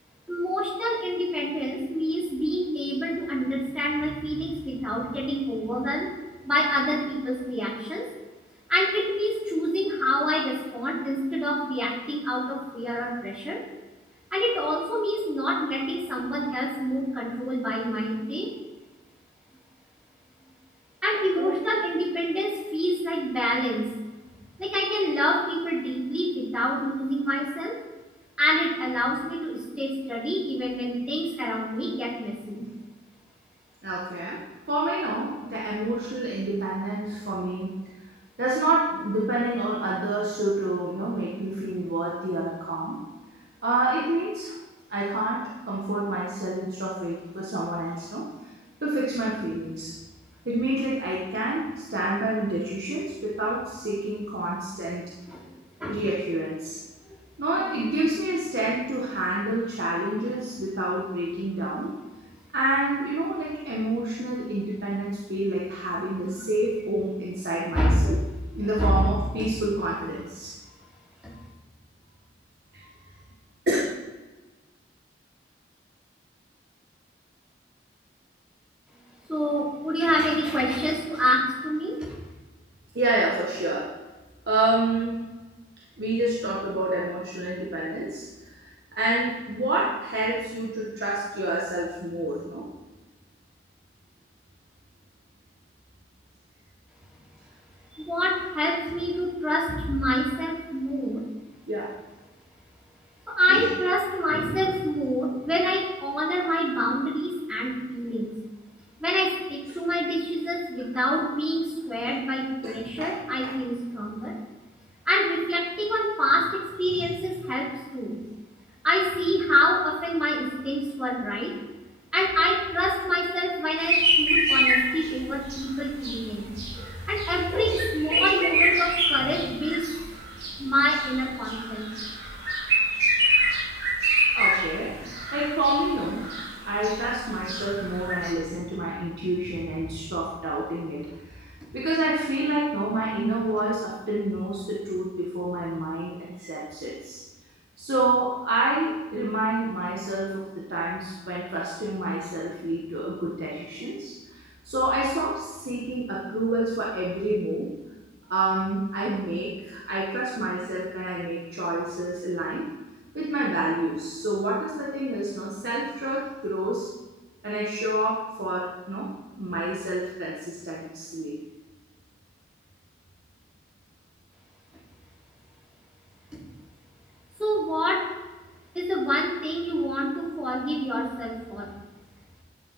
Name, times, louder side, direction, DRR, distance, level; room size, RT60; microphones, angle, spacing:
voice 1, 0.3-6.1 6.4-8.0 8.7-13.6 14.3-18.5 21.0-23.9 24.6-27.7 28.4-32.6 55.3-55.5 55.8-56.0 57.1-57.2 57.5-57.6 66.2-66.8 67.7-68.0 68.8-69.1 71.2-71.3 79.3-82.2 97.9-101.3 103.3-108.3 109.0-114.3 115.0-118.2 118.8-121.5 122.1-129.8 130.6-131.9 176.3-176.4 177.4-178.0 178.7-181.7, equal, 5° right, -6 dB, 3.0 m, -27 dB
voice 2, 33.8-34.4 34.7-37.7 38.4-43.0 43.6-44.5 44.9-48.5 48.8-49.9 50.4-55.0 55.9-56.8 57.4-61.9 62.5-68.2 68.5-70.5 72.7-72.9 73.7-73.8 82.9-83.9 84.5-85.2 86.0-92.7 101.7-101.9 103.5-103.7 112.6-113.2 113.4-113.5 134.3-136.2 136.6-147.2 147.8-157.7 158.3-162.6 163.1-166.9 167.4-169.1 169.4-171.4, right 1 dB, 65° right, -4 dB, 1.4 m, -28 dB
sound 1, 123.8-138.3, right 1 dB, 80° right, 2.9 m, -26 dB
11.5 x 6.8 x 4.3 m, 1.2 s
head